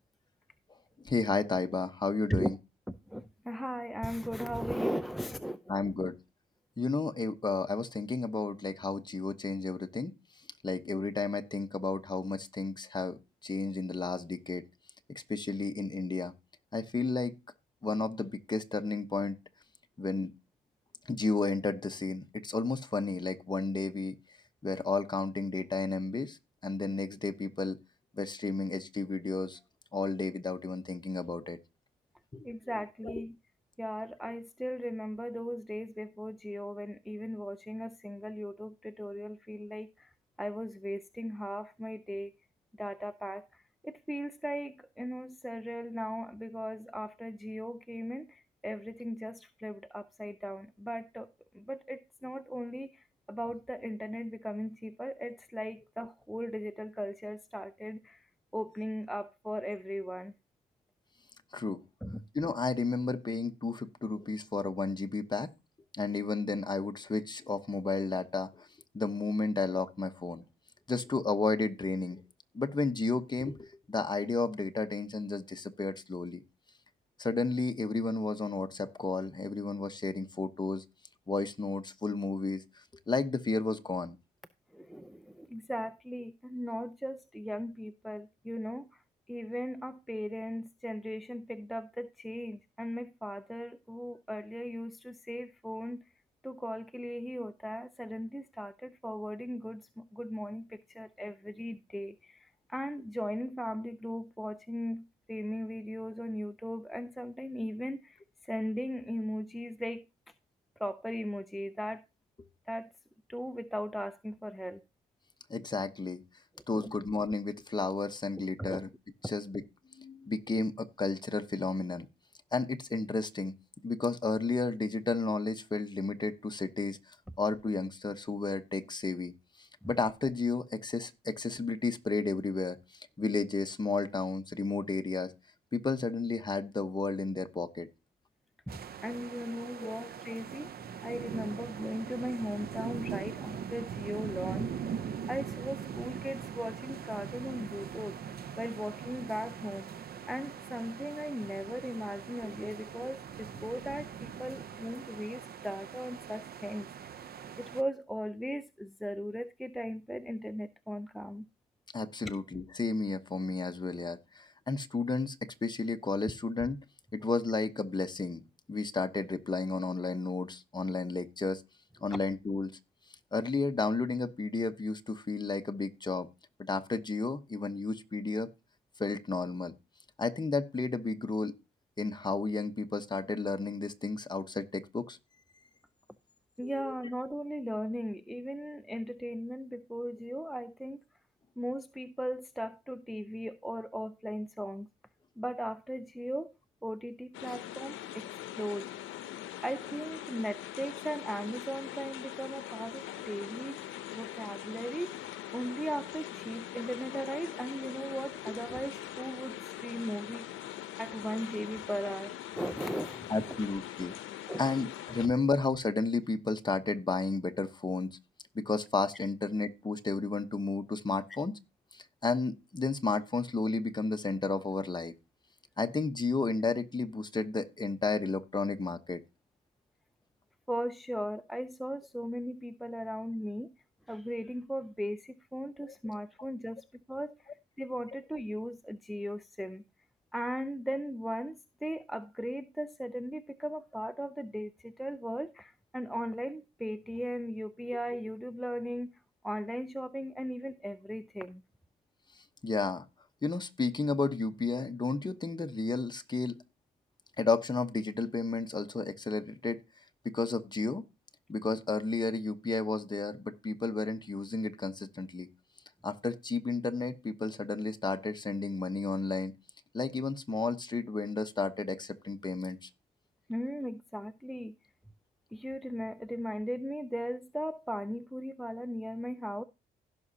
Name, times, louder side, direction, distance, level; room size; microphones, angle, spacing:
voice 1, 1.0-2.6 5.7-6.2 6.8-10.1 10.6-14.6 15.1-16.3 16.7-17.4 17.8-19.4 20.0-20.3 21.1-24.2 24.6-27.8 28.1-29.6 29.9-31.6 32.3-32.5 33.0-33.2 61.5-61.8 62.3-65.5 65.9-68.7 68.9-70.4 70.9-72.2 72.5-76.4 77.2-80.8 81.3-84.2 115.5-116.2 116.7-118.9 119.2-119.6 119.9-122.1 122.5-123.5 123.8-135.3 135.7-137.9 139.4-140.1 152.4-152.5 161.9-166.8 167.1-168.4 168.7-171.6 172.0-172.8 173.3-176.3 176.6-178.5 179.0-179.7 180.2-181.6 182.0-185.2 186.6-186.9 208.5-208.8 213.3-214.1 214.6-218.2 218.5-221.6 221.9-225.1 225.8-229.2 235.8-235.9 252.6-253.0 253.4-256.6 257.4-259.8 260.2-261.1 261.5-265.5 266.0-269.5 269.9-272.9, left 3 dB, 20° left, 1.0 m, -32 dB
voice 2, 3.1-5.8 32.4-33.4 33.8-40.1 40.4-42.3 42.8-58.3 58.5-60.3 62.0-62.2 84.7-89.0 89.3-96.0 96.4-110.0 110.8-112.0 112.7-112.9 113.3-114.8 116.7-116.9 118.6-118.8 129.8-129.9 138.7-140.7 141.0-145.0 145.3-148.2 148.5-149.9 150.3-157.2 157.6-161.4 172.1-172.2 186.6-191.0 191.6-194.9 195.4-196.5 196.8-198.9 199.6-205.1 205.5-210.6 211.0-213.6 214.5-214.6 230.7-233.7 234.1-239.8 240.3-249.1 249.4-251.6 273.5-274.7 275.5-279.6, equal, ahead, 0.5 m, -38 dB
sound 1, 138.7-157.8, right 8 dB, 50° right, 0.7 m, -41 dB
sound 2, 197.3-215.3, left 13 dB, 80° left, 0.7 m, -42 dB
16.0 x 6.2 x 2.8 m
cardioid pair, 90°, 20 cm